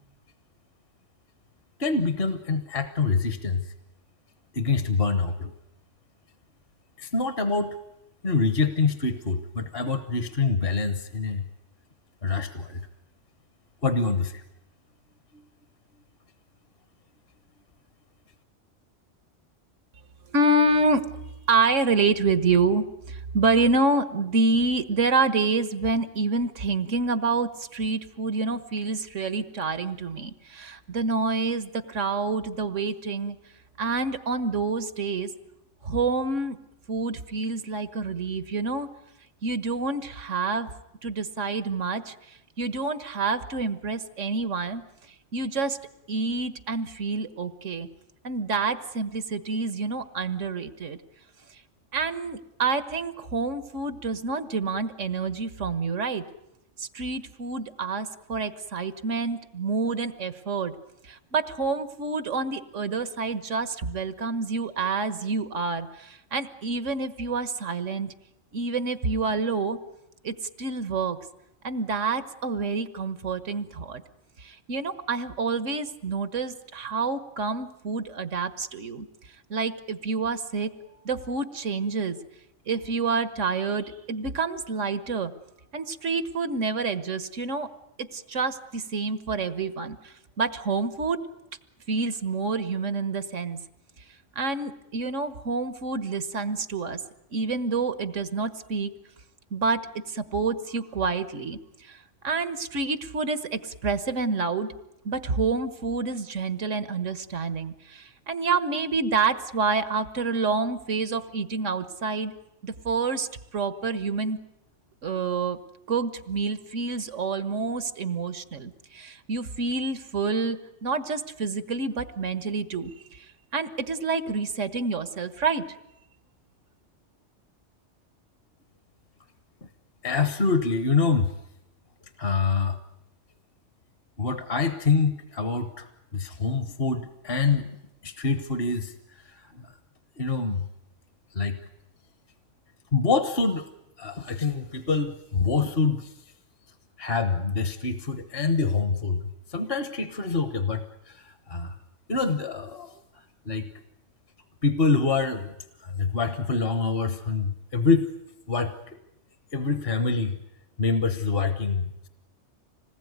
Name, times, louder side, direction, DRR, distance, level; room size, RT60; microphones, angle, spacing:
voice 1, 1.8-3.7 4.5-5.5 7.0-7.8 8.2-11.5 12.2-12.9 13.8-14.4 130.0-131.3 132.2-132.8 134.2-137.7 138.0-139.7 140.2-140.7 141.3-141.6 142.9-143.7 144.0-146.2 147.0-151.8 152.1-153.7 154.6-155.5 155.8-158.1 158.5-159.0 159.5-160.4 160.8-162.1, left 4 dB, 55° left, 9 dB, 1.4 m, -26 dB
voice 2, 20.3-21.1 21.5-33.4 33.8-35.3 35.8-36.6 36.9-38.9 39.4-40.7 41.0-44.8 45.3-45.8 46.1-47.9 48.2-51.0 51.9-56.2 56.8-60.7 61.0-68.1 68.5-69.8 70.2-71.2 71.6-74.0 74.4-79.1 79.5-80.7 81.0-82.2 82.7-85.3 85.7-87.7 88.0-91.2 91.9-93.6 94.3-97.0 97.3-98.9 99.5-102.0 102.2-104.7 105.0-112.3 112.6-114.4 115.0-115.6 115.9-123.2 123.5-125.7, right 4 dB, 85° right, 12 dB, 1.7 m, -28 dB
26.5 x 20.0 x 9.5 m, 0.87 s
omnidirectional pair, 1.2 m